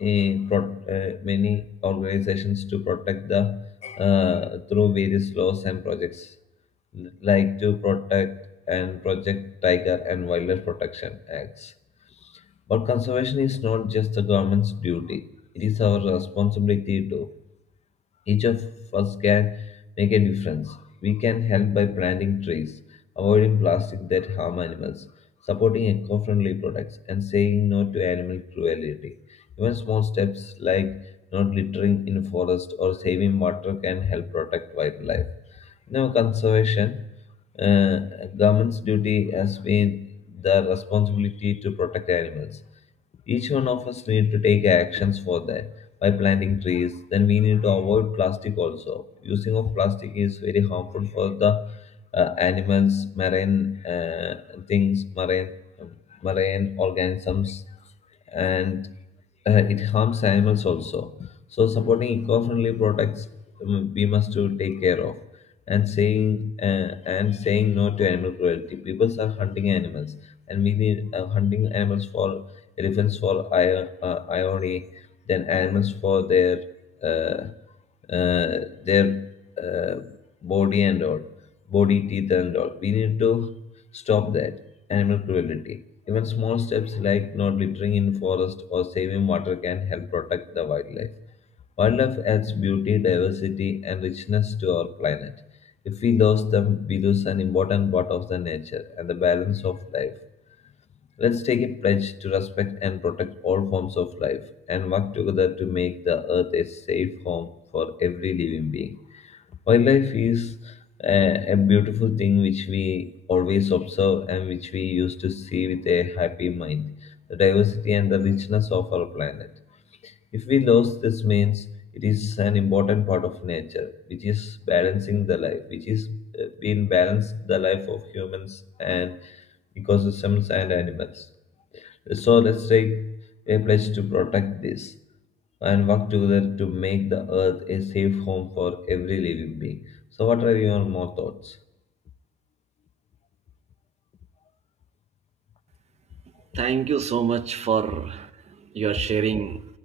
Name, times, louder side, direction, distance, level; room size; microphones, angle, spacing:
voice 1, 0.0-6.3 6.9-8.4 8.7-11.7 12.7-15.3 15.5-17.3 18.3-22.8 23.2-25.1 25.5-29.1 29.6-31.1 31.3-35.3 35.9-37.0 37.6-42.6 43.3-45.7 46.0-51.6 52.1-55.9 56.2-57.6 58.3-58.9 59.4-63.3 63.6-65.2 65.7-70.2 70.5-72.5 72.8-74.8 75.3-76.7 77.0-77.5 78.1-80.2 80.4-81.3 81.7-83.5 83.9-84.6 84.9-85.8 86.1-91.1 91.8-95.3 95.8-100.2 101.2-109.4 109.7-119.5 120.0-129.4 129.8-131.3 131.7-133.1 133.5-134.9 135.6-139.8 140.2-141.6, left 7 dB, 40° left, 0.9 m, -23 dB
voice 2, 146.5-148.3 148.7-149.6, right 7 dB, 40° right, 1.0 m, -25 dB
27.0 x 14.5 x 8.5 m
cardioid pair, 110°, 17 cm